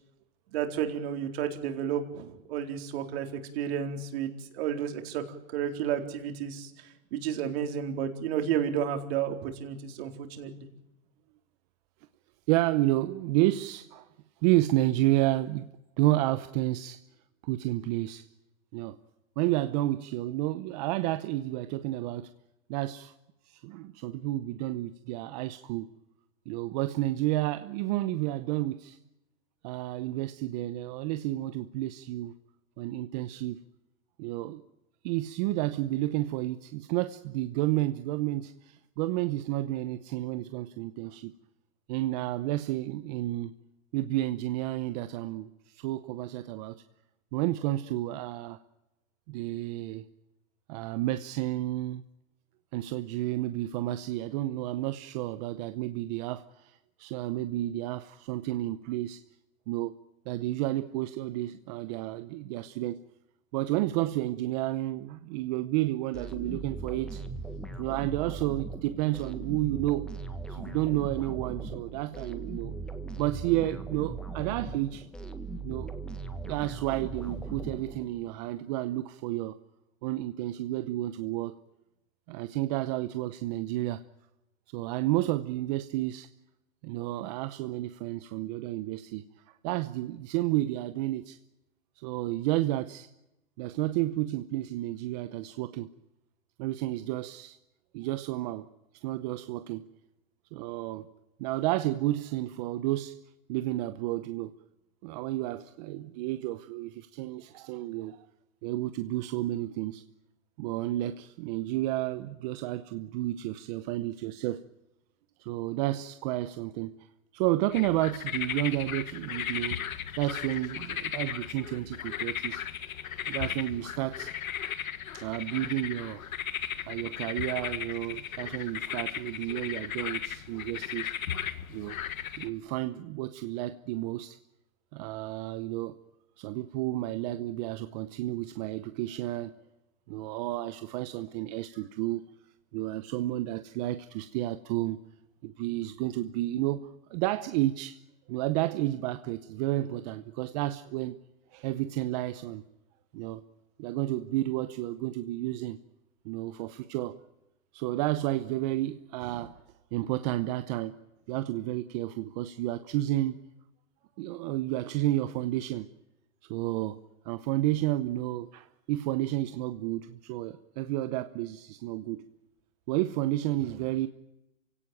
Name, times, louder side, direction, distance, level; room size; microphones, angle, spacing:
voice 1, 0.5-3.3 3.5-6.7 7.1-10.5, right 9 dB, 50° right, 4.2 m, -31 dB
voice 2, 12.5-14.1 14.4-15.7 16.0-17.0 17.4-18.3 18.7-19.0 19.4-22.3 22.7-23.1 23.5-25.9 26.5-29.0 29.6-32.3 32.8-33.6 34.2-34.6 35.0-41.3 41.9-43.5 43.9-46.8 47.3-48.6 49.3-50.1 50.7-52.0 52.7-59.2 59.7-60.0 60.3-63.0 63.5-67.2 67.8-70.1 70.5-72.7 73.2-75.1 75.6-76.0 76.4-79.6 80.0-81.5 82.3-84.0 84.7-86.3 86.8-91.4 92.0-93.1 93.6-95.9 96.6-97.6 97.9-98.7 99.0-99.9 100.5-101.1 101.4-103.2 103.5-104.5 105.0-108.3 108.6-110.0 110.6-114.6 115.4-117.0 117.3-119.8 120.2-122.6 123.3-124.3 125.1-126.2 126.9-131.1 131.7-132.0 132.4-134.4 134.9-136.0 136.4-139.5 140.1-142.2 142.7-145.0 145.4-148.0 148.3-151.2 151.5-152.6 153.1-153.4 153.8-155.8 156.2-157.2 157.7-159.6 159.9-161.0 161.3-163.4 164.2-165.9 166.5-172.2 172.9-174.1, right 16 dB, 30° right, 0.8 m, -31 dB
sound 1, 66.1-78.3, right 4 dB, ahead, 1.4 m, -39 dB
sound 2, 117.7-132.5, left 9 dB, 80° left, 1.8 m, -36 dB
28.0 x 17.0 x 9.1 m
hypercardioid pair, 150°, 41 cm